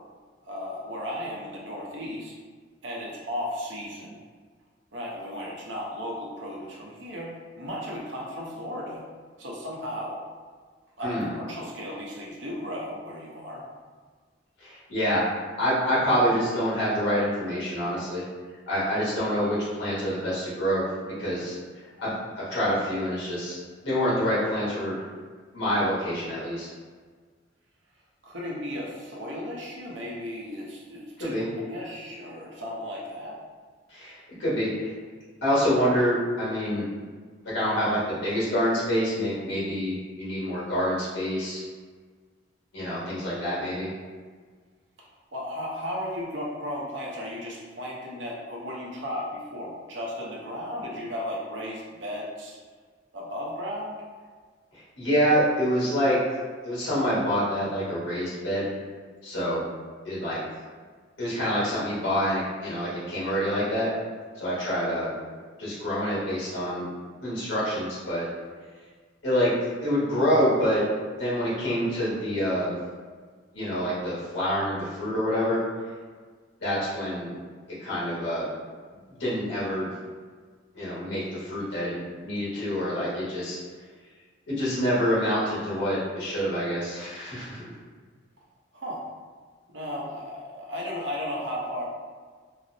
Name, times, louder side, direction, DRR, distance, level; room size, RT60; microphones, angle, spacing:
voice 1, 0.5-2.3 2.8-4.2 4.9-9.0 9.4-10.2 11.0-13.6 28.2-31.4 31.7-33.4 45.3-52.6 53.1-54.0 88.7-89.0 89.7-91.8, equal, 70° right, -3 dB, 0.7 m, -35 dB
voice 2, 11.0-11.3 14.6-15.2 15.6-18.2 18.7-20.8 21.2-21.5 22.0-23.6 23.8-25.0 25.5-26.7 31.2-31.4 33.9-34.7 35.4-36.8 37.4-41.6 42.7-43.9 55.0-56.2 56.6-58.7 59.2-59.6 60.0-60.4 61.2-63.9 64.4-65.1 65.6-66.9 67.2-68.3 69.2-69.5 69.8-70.8 71.2-72.7 73.5-75.6 76.6-77.3 77.8-78.5 79.1-79.9 80.7-83.6 84.5-87.6, equal, 75° left, -8 dB, 1.3 m, -26 dB
3.9 x 2.0 x 2.7 m, 1.5 s
head